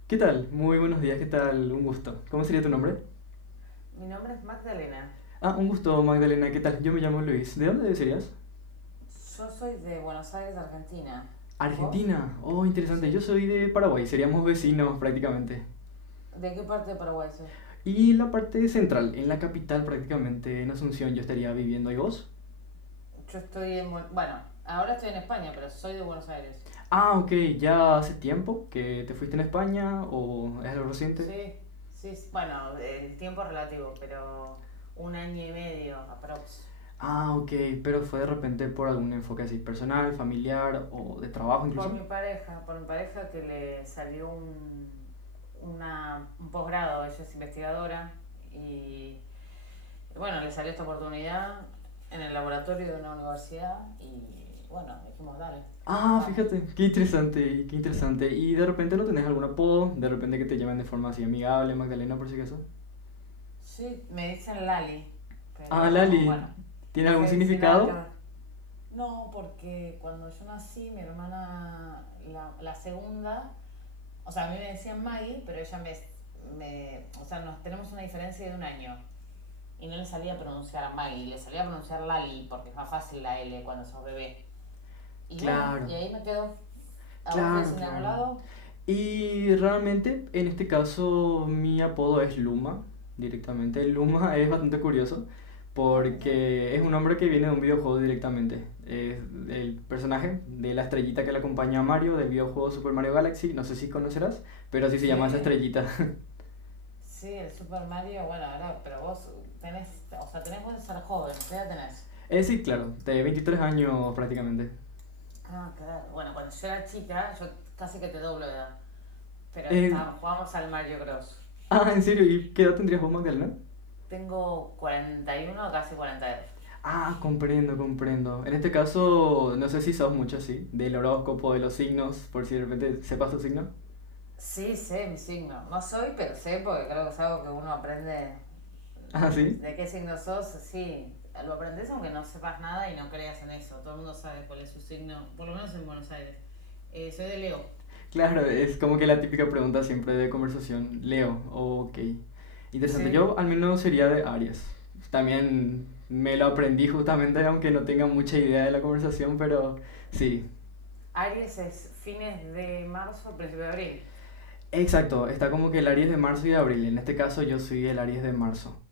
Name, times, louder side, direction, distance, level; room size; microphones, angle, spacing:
voice 1, 0.1-3.0 5.4-8.2 11.6-15.6 17.9-22.2 26.9-31.3 37.0-42.0 55.9-62.6 65.7-66.4 66.9-67.9 85.4-86.0 87.3-88.2 88.9-92.8 93.2-95.2 95.8-104.4 104.7-106.1 112.3-114.7 119.7-120.0 121.7-123.5 126.8-133.7 139.1-139.6 148.1-152.2 152.7-154.6 155.1-159.8 160.1-160.4 164.7-168.7, left 5 dB, 85° left, 1.8 m, -26 dB
voice 2, 3.9-5.1 9.2-11.3 11.8-12.0 13.0-13.2 16.3-17.5 23.1-26.6 31.3-31.5 32.0-34.6 35.0-36.7 41.8-45.1 45.5-48.2 48.5-51.7 52.1-55.6 56.2-56.4 63.7-65.1 65.6-66.5 67.2-68.1 68.9-73.6 74.3-76.0 76.4-79.0 79.8-84.4 85.3-86.8 87.3-88.4 95.9-96.3 105.1-105.5 107.1-112.0 115.4-118.8 119.5-121.7 124.1-126.5 127.0-127.2 129.0-129.1 134.4-138.4 139.0-146.4 146.9-147.7 152.9-153.2 161.1-164.0, equal, 30° right, 1.9 m, -36 dB
9.9 x 5.9 x 2.4 m
omnidirectional pair, 1.8 m